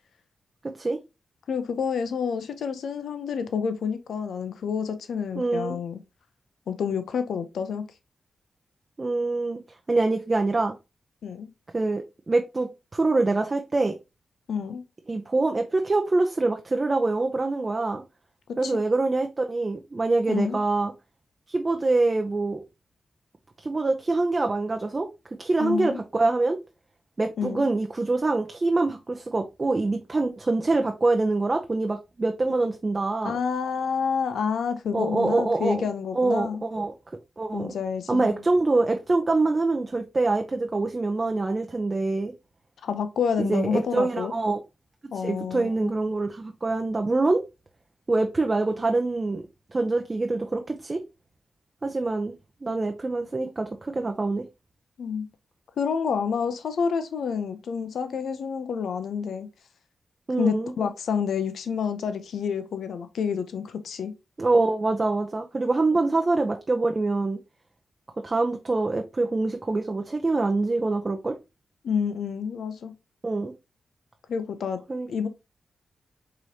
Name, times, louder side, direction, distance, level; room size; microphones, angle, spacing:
voice 1, 1.5-6.0 6.7-7.9 11.2-11.5 14.5-14.8 18.6-18.7 20.3-20.6 25.6-26.0 27.4-27.7 33.2-36.6 37.5-38.4 42.8-44.3 45.1-45.9 55.0-55.3 55.8-59.5 60.4-64.1 71.8-72.9 74.3-74.8 75.1-75.3, left 6 dB, 85° left, 0.5 m, -28 dB
voice 2, 5.4-5.8 9.0-9.6 9.9-10.7 11.7-14.0 15.1-18.0 18.6-20.9 21.5-22.6 23.6-25.1 25.4-26.6 27.2-33.4 34.9-35.8 36.1-36.9 37.4-37.7 38.1-42.3 43.4-44.6 45.1-47.4 48.1-49.4 49.7-51.0 51.8-52.3 52.6-54.4 60.3-60.7 64.4-67.4 68.2-71.3 73.2-73.5 74.9-75.1, right 3 dB, 35° right, 0.5 m, -25 dB
4.8 x 2.9 x 2.7 m
cardioid pair, 60°, 0 cm